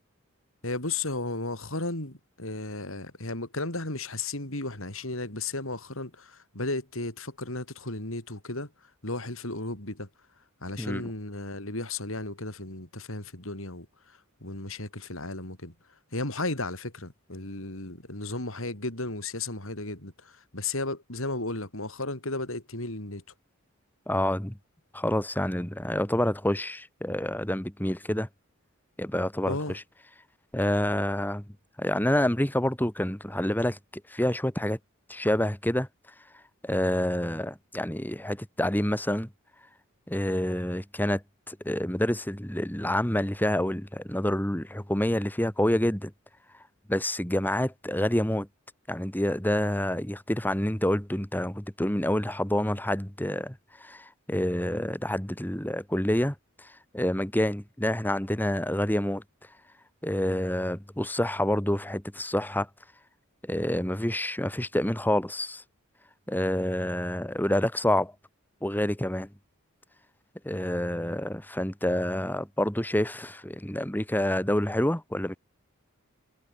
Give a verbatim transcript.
هي بص هو مؤخرا آه، هي الكلام ده احنا مش حاسين بيه واحنا عايشين هناك، بس هي مؤخرا بدأت تفكر انها تدخل الناتو وكده، اللي هو حلف الأوروبي ده، امم. علشان آه، اللي بيحصل يعني وكده، في التفاهم في الدنيا و- والمشاكل في العالم وكده. هي محايدة على فكرة، ال- النظام محايد جدا والسياسة محايدة جدا، بس هي ب- زي ما بقول لك مؤخرا كده بدأت تميل للناتو. اه. خلاص يعني يعتبر هتخش آه، ادام بتميل كده، يبقى يعتبر اه. هتخش. آه يعني انا امريكا برضو كان خلي بالك فيها شويه حاجات شبه كده. آه يعني حته التعليم مثلا، آه كانت آه، المدارس ال- العامه اللي فيها او النظر الحكوميه اللي فيها قويه جدا، بس الجامعات غاليه موت. يعني دي ده يختلف عن اللي انت قلته. انت كنت بتقول من اول حضانه لحد آه لحد الكليه آه، مجاني. لا احنا عندنا غاليه موت. آه، والصحة برضو في حتة الصحة آه، مفيش مفيش تأمين خالص. آه، والعلاج صعب وغالي كمان. آه، فأنت برضو شايف إن أمريكا دولة حلوة ولا مش؟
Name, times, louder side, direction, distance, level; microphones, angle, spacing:
voice 1, 0.6-8.7 9.0-10.1 10.6-15.7 16.1-23.2 29.5-29.8, left 2 dB, 70° left, 6.2 m, -34 dB
voice 2, 10.8-11.1 24.1-24.6 24.9-28.3 29.0-29.8 30.5-31.5 31.8-34.8 35.1-35.9 36.6-39.3 40.1-46.1 46.9-48.5 48.9-56.7 56.9-59.2 60.0-62.7 63.4-65.6 66.3-68.1 68.6-69.3 70.4-75.4, left 1 dB, 10° left, 1.9 m, -28 dB
head